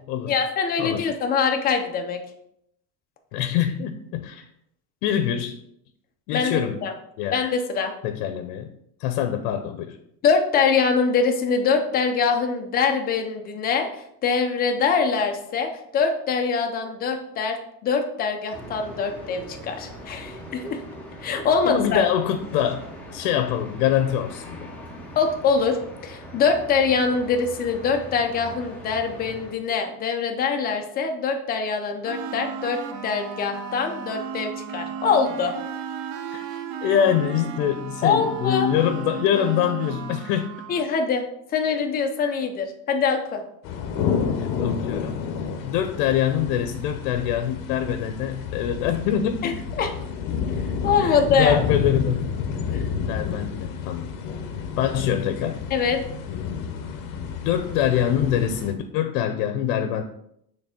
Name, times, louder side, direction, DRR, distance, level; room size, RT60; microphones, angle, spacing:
voice 1, 0.3-2.2 6.3-6.9 7.3-7.9 10.2-13.9 14.2-17.6 17.8-20.8 21.2-22.0 25.2-25.8 26.0-35.5 38.0-38.7 40.7-41.2 41.5-43.4 49.4-49.9 50.8-51.6 52.7-52.8 55.7-56.1, left 5 dB, 25° left, 4 dB, 0.4 m, -23 dB
voice 2, 0.8-1.1 3.3-4.5 5.0-5.5 6.3-6.8 7.2-7.4 8.0-8.7 9.0-10.0 21.7-24.7 36.3-36.4 36.8-40.5 44.4-45.3 45.6-49.6 51.0-52.3 53.1-54.1 54.8-55.6 57.4-60.0, left 10 dB, 80° left, 8 dB, 0.7 m, -24 dB
sound 1, 18.5-29.5, equal, 5° left, 0.8 m, -41 dB
sound 2, 32.0-40.9, right 7 dB, 45° right, 0.5 m, -34 dB
sound 3, 43.6-58.7, left 6 dB, 50° left, 0.9 m, -30 dB
6.7 x 3.3 x 4.3 m, 0.74 s
cardioid pair, 160°, 44 cm